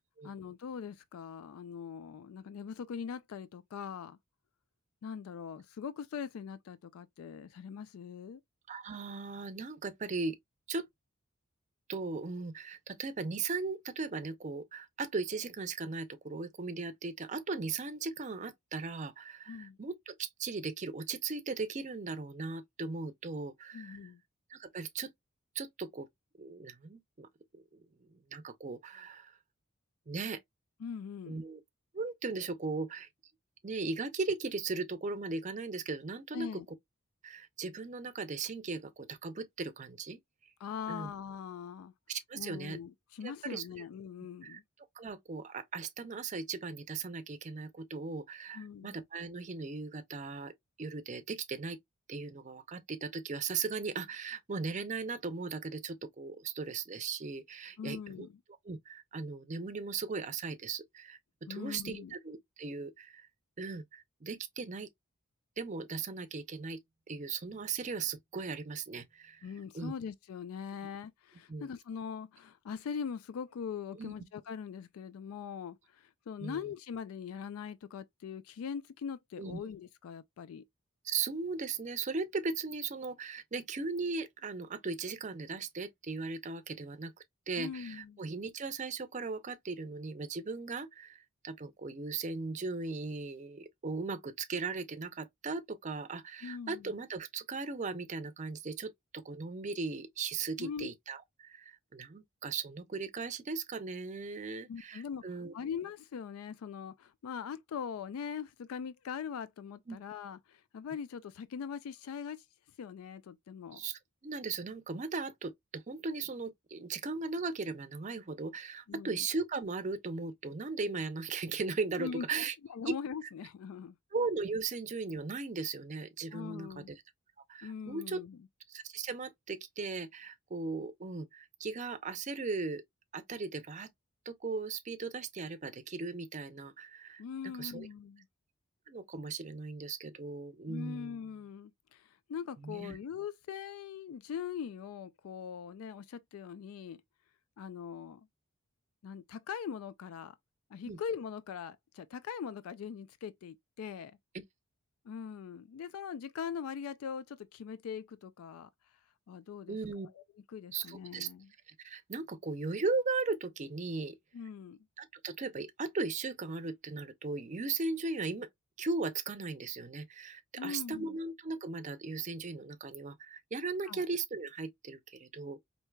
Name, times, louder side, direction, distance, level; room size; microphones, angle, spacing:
voice 1, 0.2-4.2 5.0-8.4 19.5-19.8 23.7-24.2 30.8-31.4 36.3-36.7 40.6-41.9 42.4-44.6 48.5-49.0 57.8-58.4 61.5-62.1 69.4-80.7 87.6-88.2 96.4-97.0 100.6-100.9 104.7-105.3 105.5-112.4 112.8-113.8 118.9-119.3 122.0-122.4 122.7-124.0 126.3-126.9 127.6-128.4 137.2-138.2 140.7-147.0 147.6-148.3 149.0-150.3 150.7-154.2 155.0-158.7 159.3-159.8 160.1-160.2 160.5-161.5 164.3-164.8 170.6-171.2 173.9-174.0, left 7 dB, 90° left, 0.3 m, -42 dB
voice 2, 8.7-10.4 10.7-10.9 11.9-24.0 24.5-25.1 25.6-26.1 26.4-27.3 27.5-27.6 28.0-29.4 30.1-30.4 31.3-31.6 31.9-33.1 33.6-36.5 37.2-40.2 40.9-41.1 42.1-42.8 43.2-43.6 44.4-44.6 45.0-50.5 50.8-51.8 52.1-58.3 58.6-63.3 63.6-64.9 65.6-66.8 67.1-69.4 69.7-69.9 71.5-71.7 74.0-74.1 76.4-76.6 79.4-79.6 81.0-87.1 87.5-105.5 109.9-110.0 113.7-122.5 124.1-127.0 127.5-128.2 128.7-132.8 133.1-133.9 134.3-137.9 138.9-141.2 142.6-143.0 150.9-151.0 159.7-160.1 160.7-161.3 161.7-164.2 165.0-168.5 168.8-175.6, right 4 dB, 35° right, 0.5 m, -38 dB
4.4 x 2.7 x 2.2 m
head